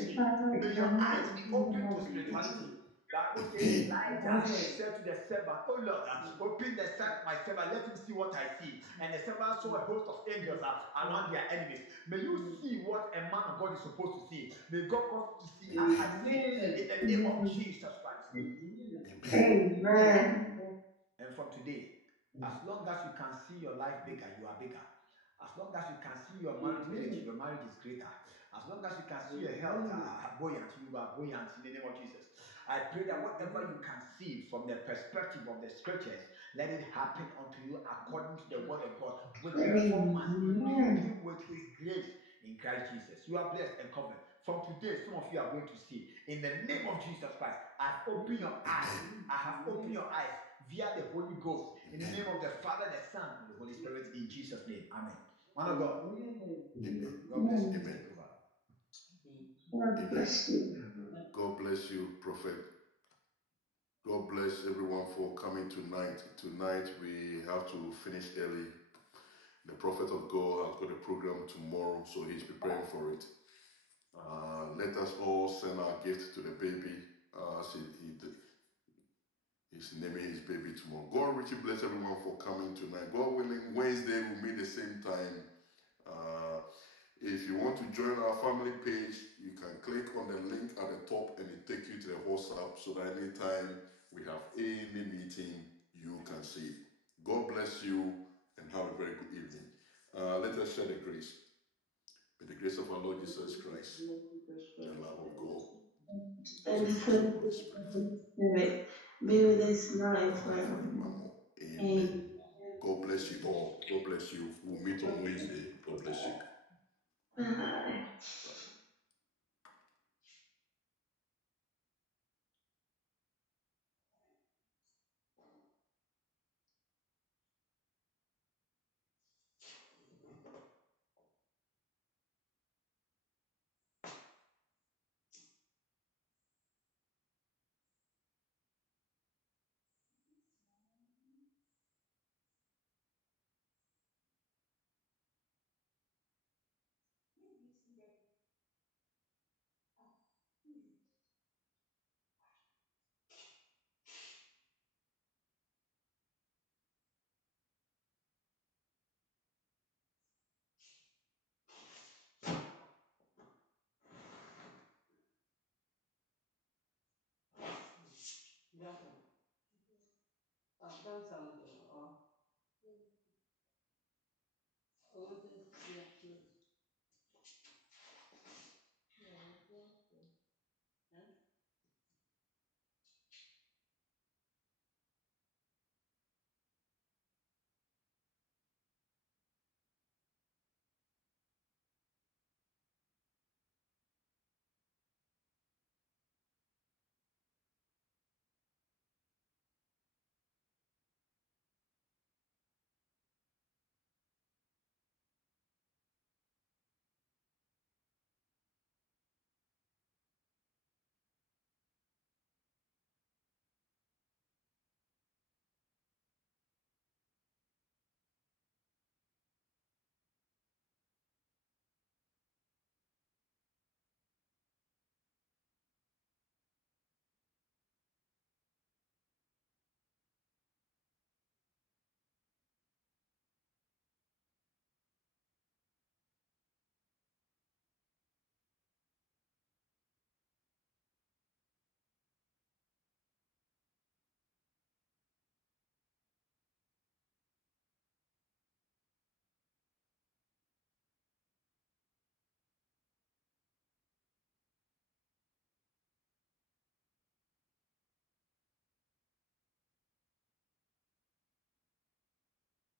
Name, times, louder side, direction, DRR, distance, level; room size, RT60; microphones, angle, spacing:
voice 1, 0.0-2.0 2.2-2.3 3.6-3.8 4.1-4.6 17.0-17.5 18.3-18.4 19.2-20.5 22.3-22.5 39.5-41.0 56.7-57.1 57.3-57.8 59.7-61.1 106.1-106.2 106.7-107.3 107.7-111.2 111.8-112.8 116.1-116.3 117.4-118.6, equal, 10° left, -10 dB, 0.9 m, -32 dB
voice 2, 0.5-2.7 3.1-4.5 4.8-16.4 16.7-18.3 21.2-21.8 22.4-24.8 25.4-44.2 44.4-47.5 47.8-48.9 49.3-50.3 50.6-55.2 55.6-56.0 57.2-58.3, right 2 dB, 30° right, -1 dB, 0.4 m, -40 dB
voice 3, 2.1-2.7 3.7-4.7 6.2-6.4 8.9-9.1 9.6-9.7 10.4-10.6 12.3-12.6 13.5-13.6 15.7-16.8 18.3-20.2 24.0-24.2 26.6-27.3 29.3-30.1 33.1-33.8 38.0-38.1 40.5-40.9 48.1-48.5 48.9-49.9 51.3-51.4 52.2-52.4 53.7-54.5 55.6-57.5 103.2-103.6 103.9-105.5 109.2-109.6 112.9-113.3 114.7-115.1 117.3-117.4 118.5-118.7, right 1 dB, 55° right, -8 dB, 1.2 m, -42 dB
voice 4, 3.4-3.9 15.7-16.1 19.0-19.5 48.6-49.0 51.9-52.2 56.8-57.1 57.7-58.0 60.0-60.3 61.3-62.6 64.1-68.7 69.1-73.1 73.5-73.7 74.1-77.0 77.3-78.4 79.7-85.4 86.1-93.8 94.1-95.7 95.9-96.8 97.2-98.2 98.6-99.7 100.1-101.3 102.4-104.0 104.8-105.6 107.3-107.6 110.3-112.2 112.8-116.6 118.4-118.5, left 2 dB, 85° left, 2 dB, 0.4 m, -40 dB
voice 5, 113.0-113.7 120.2-120.4 125.4-125.6 129.6-130.5 134.0-134.1 135.3-135.4 141.2-141.4 147.4-148.1 150.0-150.1 150.6-150.9 153.3-153.5 154.1-154.4 160.8-161.0 161.7-162.8 164.0-164.8 167.5-168.4 168.7-169.2 170.8-172.1 172.8-173.0 175.1-176.4 177.9-178.7 179.1-180.3 181.1-181.3 183.3-183.5, left 1 dB, 35° left, -4 dB, 0.6 m, -53 dB
2.3 x 2.1 x 3.1 m, 0.82 s
head